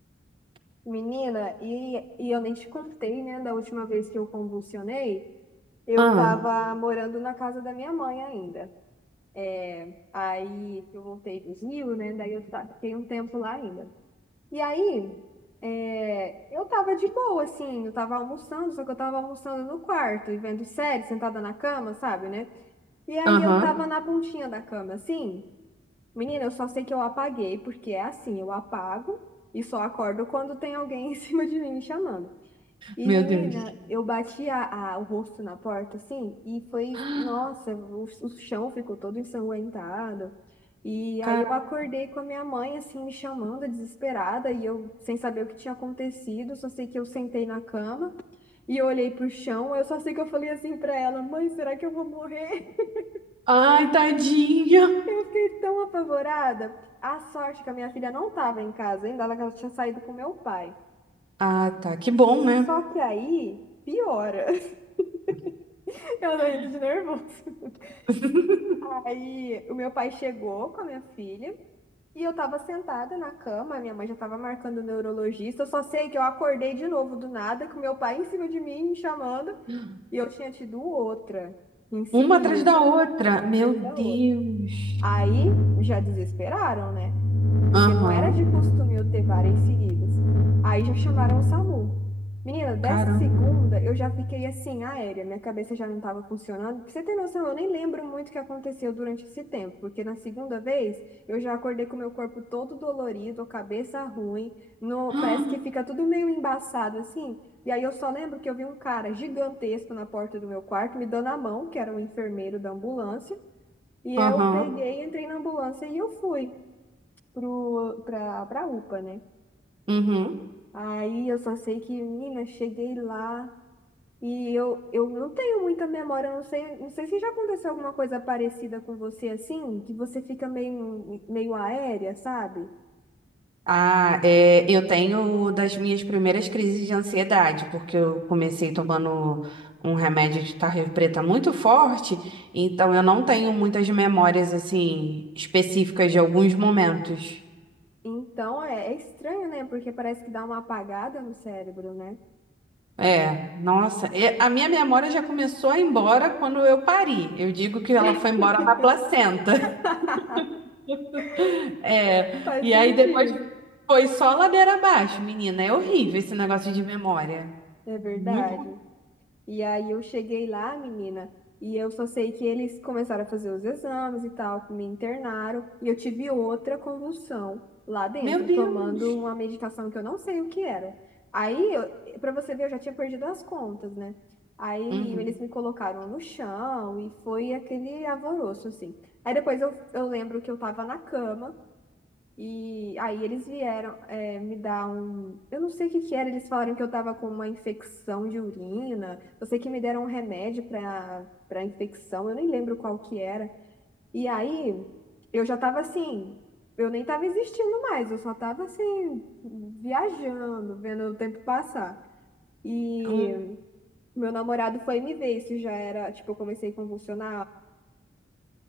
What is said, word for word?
Menina, e, e eu nem te contei, né, da última vez que eu convulsionei, eu Ah, tava morando na casa da minha mãe ainda. É, aí eu voltei do Rio, né, daí eu ta- fiquei um tempo lá ainda. E aí, é, eu tava de boa, assim, eu tava almoçando, só que eu tava almoçando no quarto e vendo série, sentada na cama, sabe, né? E aí eu tava aham. na pontinha da cama, assim, menina, eu só sei que eu apaguei, porque é assim, eu apago e só acordo quando tem alguém em cima de mim me chamando. E, Meu Deus. menina, eu bati a, a- o rosto na porta, assim, e foi, nossa, o, o chão ficou todo ensanguentado. E aí eu Cara, acordei com a minha mãe, assim, me chamando, desesperada, e eu sem saber o que tinha acontecido, só sei que eu sentei na cama e eu olhei pro chão, eu só sei que eu falei assim pra ela, mãe, será que eu vou morrer? ai, tadinha. Eu fiquei tão apavorada. A sorte que a minha filha não estava em casa ainda, ela tinha saído com meu pai. Ah, tá. Que bom, né? Só que aí piora. Eu tô indo de nervoso. Aí o meu pai chegou com a minha filha e eu tava sentada na cama, a minha mãe já tava marcando o neurologista. Eu só sei que eu acordei de novo do nada, com meu pai em cima de mim, me chamando, e eu tinha tido outra em Uma atrás da seguida, outra. uma Meu atrás da outra. Deus. Aí já desesperaram, né? Porque não era de Aham. costume eu ter várias seguidas. Aí já chamaram o SAMU. Menina, dessa Caramba. segunda eu já fiquei assim, aérea, minha cabeça já não estava funcionando. Pra você ter noção, eu nem lembro muito o que aconteceu durante esse tempo, porque na segunda vez eu já acordei com meu corpo todo dolorido, cabeça ruim, no, parece que fica tudo meio embaçado assim. E aí eu só lembro que eu vi um cara gigantesco na porta do meu quarto me dando a mão, que era o enfermeiro da ambulância. E eu Aham. peguei, entrei na ambulância e eu fui pro, pra, pra U P A, né? Uhum. Aí eu só sei que, menina, cheguei lá e eu, eu não tenho muita memória, eu não sei, não sei se já aconteceu alguma coisa parecida com você assim, que você fica meio, meio aérea, sabe? Ah, é, eu tenho das minhas primeiras crises de ansiedade, porque eu comecei tomando um remédio de tarja preta muito forte, então eu não tenho muitas memórias assim específicas de alguns momentos. Então é, é estranho, né? Porque parece que dá uma apagada no cérebro, né? É, nossa, é, a minha memória já começou a ir embora quando eu pari. Eu digo que ela foi embora na placenta. É, Faz e aí depois sentido. foi só ladeira abaixo, menina. É horrível esse negócio de memória. É verdade. Muito. E aí eu cheguei lá, menina, e eu só sei que eles começaram a fazer os exames e tal, me internaram, e eu tive outra convulsão lá Meu dentro, tomando Deus. uma medicação que eu não sei o que era. Aí, eu, pra você ver, eu já tinha perdido as contas, né? Aí eles Uhum. me colocaram no chão e foi aquele alvoroço, assim. Aí depois eu, eu lembro que eu tava na cama, e aí eles vieram é, me dar um. Eu não sei o que que era, eles falaram que eu tava com uma infecção de urina. Eu sei que me deram um remédio para para infecção, eu nem lembro qual que era. E aí eu já tava assim, eu nem tava existindo mais, eu só tava assim, viajando, vendo o tempo passar. Hum. E meu namorado foi me ver, isso já era, tipo, eu comecei a convulsionar.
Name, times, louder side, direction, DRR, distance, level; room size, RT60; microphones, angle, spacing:
voice 1, 0.9-5.2 5.9-8.7 9.3-13.9 14.5-15.2 15.6-22.5 23.1-25.4 26.2-29.2 29.5-32.3 33.0-40.3 40.8-48.1 48.7-53.1 55.1-56.7 57.0-60.7 62.7-63.6 63.9-65.6 65.9-68.0 68.8-71.6 72.1-79.6 80.1-81.5 81.9-82.9 83.6-84.2 85.0-87.1 87.7-90.1 90.6-91.9 92.4-101.0 101.3-104.5 104.8-107.4 107.7-113.4 114.0-116.5 117.3-119.2 120.7-123.5 124.2-132.7 148.0-152.2 158.0-158.9 159.6-160.5 161.2-161.6 162.5-163.5 167.9-168.8 169.5-171.3 171.6-177.6 177.9-180.9 181.3-184.2 184.6-189.0 189.2-191.6 192.4-203.5 204.1-204.9 205.3-206.3 206.8-212.0 212.6-213.6 214.2-217.4, left 1 dB, 10° left, 6 dB, 0.6 m, -30 dB
voice 2, 6.0-6.3 23.3-23.7 32.8-33.5 37.0-37.3 41.3-41.4 53.5-55.0 61.4-62.7 68.1-68.8 79.7-80.0 82.1-84.9 87.7-88.3 92.9-93.4 105.1-105.5 114.2-114.7 119.9-120.3 133.7-147.4 153.0-159.6 160.4-160.5 160.9-163.3 163.9-167.5 168.0-168.4 178.2-179.0 184.9-185.3 213.0-213.3, right 3 dB, 30° right, 5 dB, 1.1 m, -21 dB
sound 1, 84.2-94.8, left 1 dB, 70° left, 1.1 m, -23 dB
24.5 x 13.0 x 9.5 m, 1.3 s
head